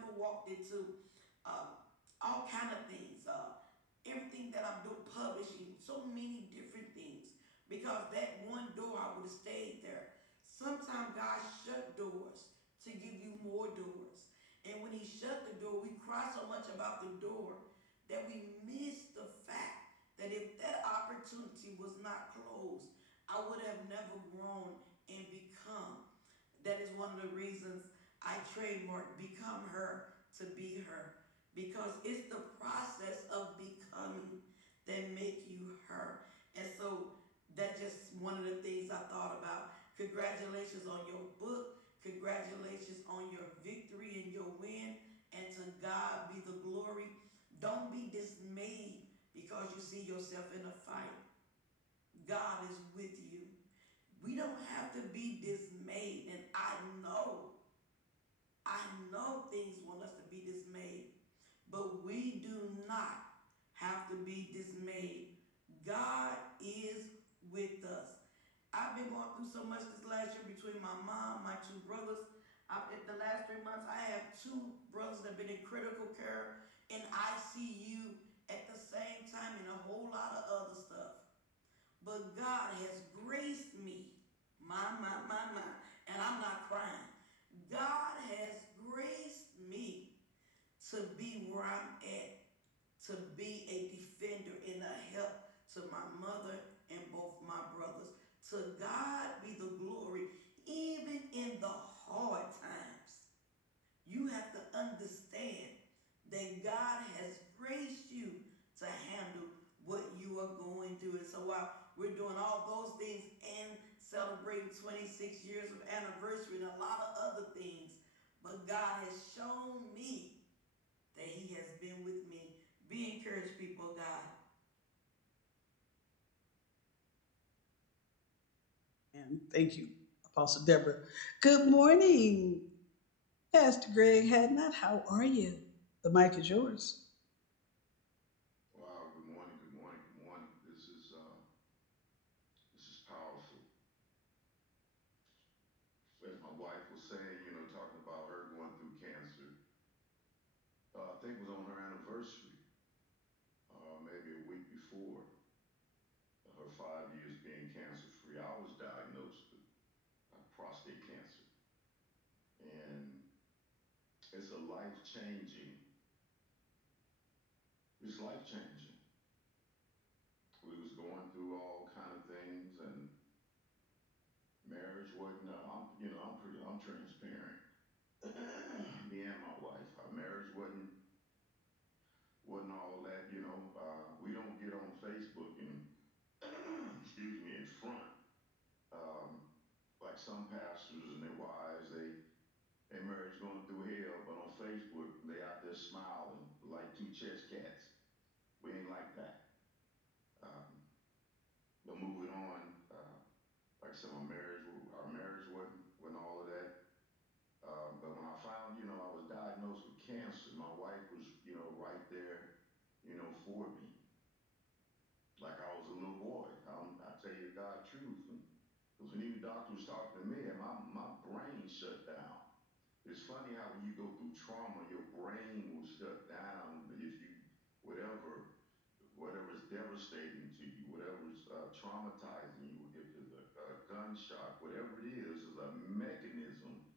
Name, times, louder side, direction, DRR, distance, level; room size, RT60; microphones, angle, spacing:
voice 1, 0.0-1.7 2.2-3.5 4.0-10.0 10.4-12.5 12.8-17.6 18.1-19.7 20.2-24.8 25.1-26.0 26.3-30.0 30.3-31.1 31.5-37.1 37.5-41.6 42.0-44.9 45.3-47.1 47.5-49.0 49.3-51.1 52.1-53.9 54.2-57.5 58.6-61.0 61.4-63.2 63.7-65.2 65.7-67.1 67.4-68.1 68.7-78.2 78.5-81.1 82.0-84.1 84.6-90.0 90.8-92.3 93.0-96.6 96.9-103.2 104.1-105.7 106.2-108.4 108.8-109.5 109.8-117.9 118.4-120.3 121.1-122.5 122.8-124.3, right 2 dB, 70° right, -1 dB, 1.3 m, -45 dB
voice 2, 129.1-129.9 130.4-132.6 133.5-135.6 136.0-136.9, left 5 dB, 55° left, 10 dB, 0.4 m, -29 dB
voice 3, 138.7-141.4 142.7-143.6 146.1-149.5 150.9-152.6 153.7-155.3 156.4-159.4 160.3-161.4 162.6-163.2 164.3-165.8 168.0-169.0 170.6-173.1 174.6-177.5 178.2-180.9 182.4-185.8 186.4-188.1 188.9-189.4 190.0-192.1 192.9-197.9 198.6-199.4 200.4-200.8 201.8-203.2 203.8-206.7 207.6-212.4 213.0-214.0 215.4-218.4 219.0-222.4 223.0-227.4 227.8-228.5 229.1-236.8, equal, 5° right, -9 dB, 2.1 m, -51 dB
8.3 x 5.2 x 2.6 m, 0.68 s
head